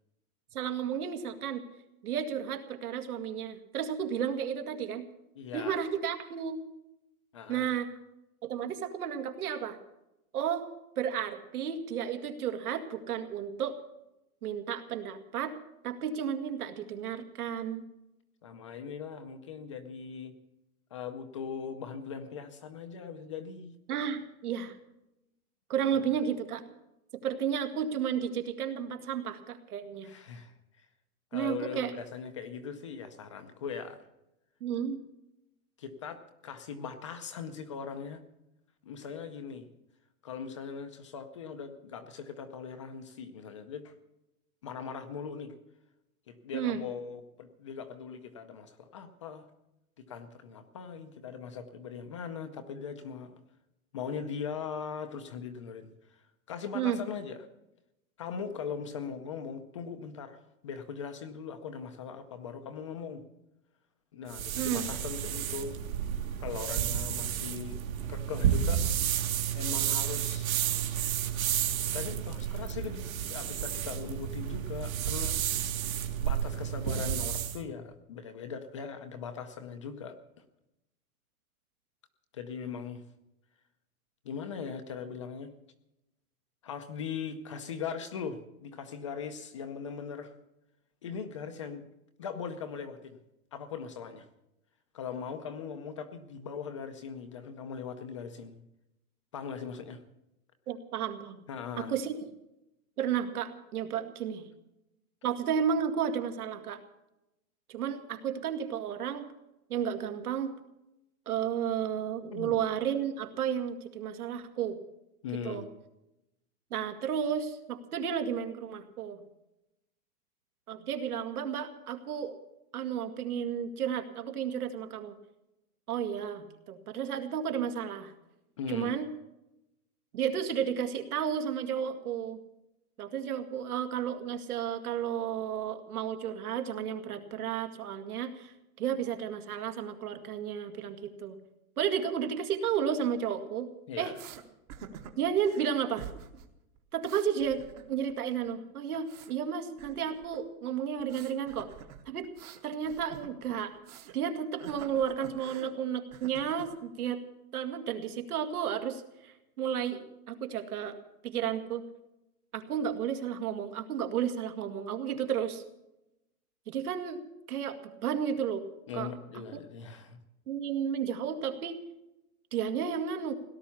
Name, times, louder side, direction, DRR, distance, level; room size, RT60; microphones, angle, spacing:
voice 1, 0.5-1.6 2.0-5.0 5.5-6.6 7.5-7.9 8.4-9.8 10.3-10.6 11.0-13.8 14.4-15.6 15.8-17.8 23.9-24.8 25.7-26.6 27.2-30.1 31.3-31.9 34.6-35.0 46.5-46.8 56.7-57.0 64.6-64.8 100.7-101.4 101.8-102.1 103.0-104.4 105.2-106.8 107.7-109.3 109.7-110.5 111.3-114.8 115.4-115.6 116.7-119.2 120.7-122.3 122.7-125.1 125.9-128.1 128.7-129.1 130.1-132.4 133.0-141.4 141.8-143.7 144.0-144.1 145.2-146.1 146.9-151.7 152.1-152.3 152.6-153.7 154.1-157.2 157.5-161.0 161.2-161.8 162.5-165.6 166.7-167.2 167.5-168.6 168.9-169.4 170.5-171.8 172.5-173.3, right 8 dB, 85° right, 6 dB, 2.3 m, -32 dB
voice 2, 5.3-5.8 7.3-7.7 18.4-20.3 20.9-23.7 30.0-30.5 31.3-34.0 35.8-38.2 38.8-39.7 40.2-43.9 44.6-45.5 46.3-49.5 50.0-53.4 53.9-56.2 56.5-57.5 58.2-63.2 64.1-65.8 66.4-67.8 68.1-68.9 69.5-70.5 71.9-75.4 76.2-80.4 82.3-83.0 84.2-85.5 86.6-90.3 91.0-91.8 92.2-93.2 93.5-94.3 94.9-98.6 99.3-100.0 101.5-101.9 112.3-112.5 115.2-115.7 128.6-128.9 143.9-144.2 168.9-170.2, left 6 dB, 20° left, 8 dB, 0.5 m, -40 dB
sound 1, 64.3-77.6, right 10 dB, 70° right, 2.0 m, -31 dB
sound 2, 144.1-144.4 144.7-145.7 146.0-146.5 146.8-148.1 148.4-149.3 149.8-150.4 151.0-154.2 154.6-155.7 156.1-156.7, right 8 dB, 25° right, 1.0 m, -47 dB
17.5 x 11.5 x 7.0 m, 0.88 s
supercardioid pair, 180°, 43 cm